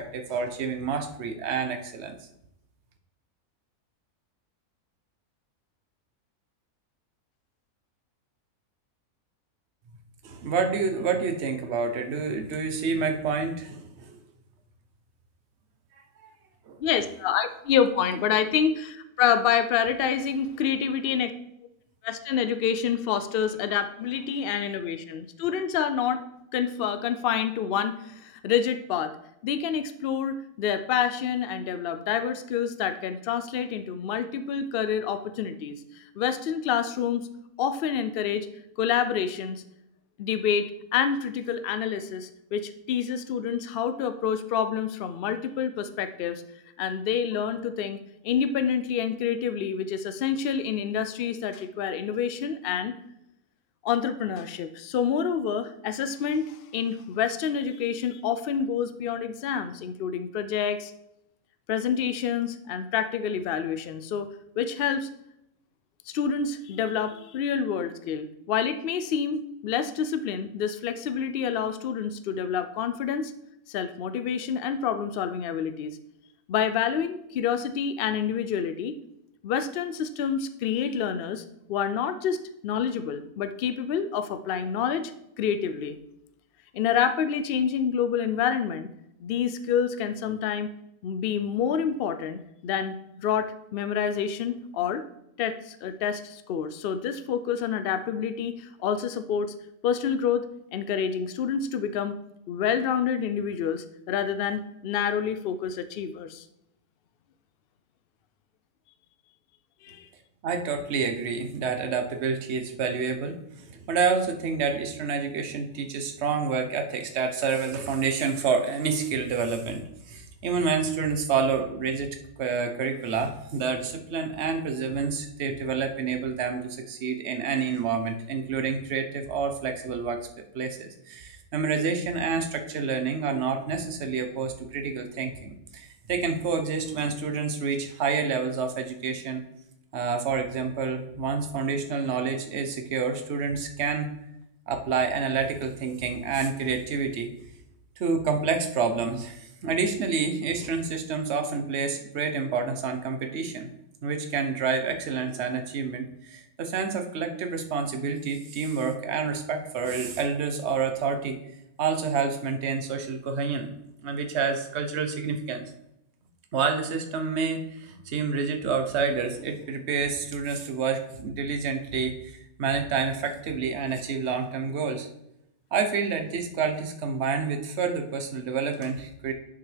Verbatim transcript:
for achieving mastery and excellence. What do you what do you think about it? Do do you see my point? Yes, uh, I see your point, but I think pri- by prioritizing creativity and exploration, Western education fosters adaptability and innovation. Students are not conf- confined to one rigid path. They can explore their passion and develop diverse skills that can translate into multiple career opportunities. Western classrooms often encourage collaborations, debate, and critical analysis, which teaches students how to approach problems from multiple perspectives, and they learn to think independently and creatively, which is essential in industries that require innovation and entrepreneurship. So, moreover, assessment in Western education often goes beyond exams, including projects, presentations, and practical evaluations. So, which helps students develop real world skill. While it may seem less discipline, this flexibility allows students to develop confidence, self motivation, and problem solving abilities. By valuing curiosity and individuality, Western systems create learners who are not just knowledgeable but capable of applying knowledge creatively. In a rapidly changing global environment, these skills can sometimes be more important than rote memorization or test, uh, test scores. So, this focus on adaptability also supports personal growth, encouraging students to become well rounded individuals rather than narrowly focused achievers. I totally agree that adaptability is valuable, but I also think that Eastern education teaches strong work ethics that serve as the foundation for any skill development. Even when students follow rigid uh, curricula, the discipline and perseverance they develop enable them to succeed in any environment, including creative or flexible workplaces. Memorization and structured learning are not necessarily opposed to critical thinking. They can coexist when students reach higher levels of education. Uh, for example, once foundational knowledge is secure, students can apply analytical thinking and creativity to complex problems. Additionally, Eastern systems often place great importance on competition, which can drive excellence and achievement. The sense of collective responsibility, teamwork, and respect for el- elders or authority also helps maintain social cohesion, which has cultural significance. While the system may seem rigid to outsiders, it prepares students to work diligently, manage time effectively, and achieve long term goals. I feel that these qualities combined with further personal development create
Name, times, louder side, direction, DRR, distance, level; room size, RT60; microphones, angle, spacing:
voice 1, 0.0-2.2 10.2-14.1 16.2-16.3 16.7-16.8 110.4-113.4 113.6-139.5 139.9-144.1 144.7-147.3 148.0-153.7 154.0-161.4 161.8-163.7 164.0-165.6 166.5-175.1 175.7-179.3, right 5 dB, 50° right, 6 dB, 1.1 m, -28 dB
voice 2, 16.8-21.3 22.0-26.2 26.5-29.2 29.4-37.3 37.6-38.5 38.8-39.6 40.2-46.4 46.8-48.0 48.2-53.0 53.8-60.9 61.7-64.3 64.6-65.1 66.1-73.3 73.7-76.0 76.5-78.9 79.4-81.4 81.7-85.1 85.4-86.0 86.7-88.9 89.2-90.7 91.0-95.0 95.4-99.5 99.8-100.5 100.7-102.2 102.5-106.4 109.8-110.1, left 8 dB, 80° left, 10 dB, 0.5 m, -28 dB
9.8 x 5.7 x 3.4 m, 0.82 s
omnidirectional pair, 1.6 m